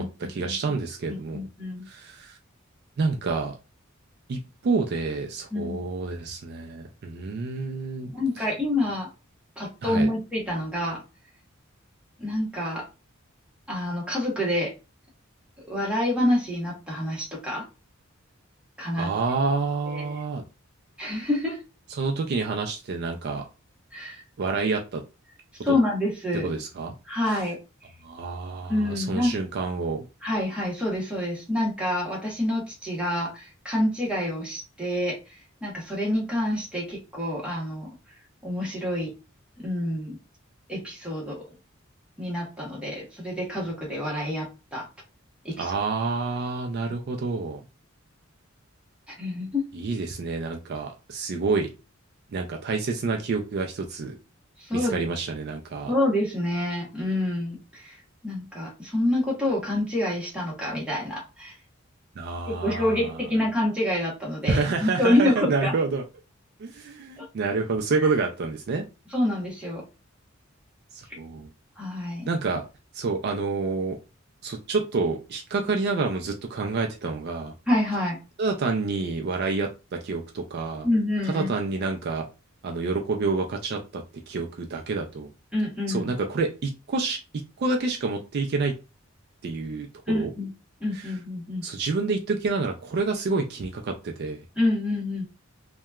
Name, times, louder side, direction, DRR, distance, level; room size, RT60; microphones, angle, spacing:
voice 1, 0.0-1.5 1.9-2.4 3.0-3.6 4.3-8.5 9.8-10.1 19.0-20.4 22.0-23.4 24.4-25.0 25.7-25.8 26.4-26.9 27.2-27.4 28.0-30.1 45.6-47.6 49.7-51.7 52.3-54.1 54.7-55.9 62.2-63.2 64.5-66.0 66.6-68.8 70.9-71.5 72.3-72.6 72.9-74.0 74.4-77.5 78.4-80.9 81.2-82.3 82.6-85.3 85.9-88.7 89.4-90.3 90.9-91.1 91.6-94.4, right 4 dB, 50° right, 2 dB, 0.3 m, -28 dB
voice 2, 1.1-1.8 5.5-5.8 8.1-9.1 9.6-11.0 12.2-12.9 13.7-14.7 15.7-17.7 18.8-19.1 19.9-20.1 21.0-21.6 23.9-24.2 25.6-26.5 27.1-27.6 28.7-29.4 30.2-35.2 35.6-37.9 38.4-39.1 39.6-40.2 40.7-41.4 42.2-44.9 45.4-45.7 49.2-49.6 54.6-55.0 55.9-58.0 58.2-61.6 62.5-65.7 67.2-67.3 69.1-69.8 71.8-72.3 77.7-78.2 80.8-81.5 85.5-86.1 90.1-90.5 90.8-91.6 94.6-95.2, left 1 dB, 5° right, -4 dB, 1.0 m, -27 dB
2.8 x 2.2 x 2.2 m, 0.29 s
head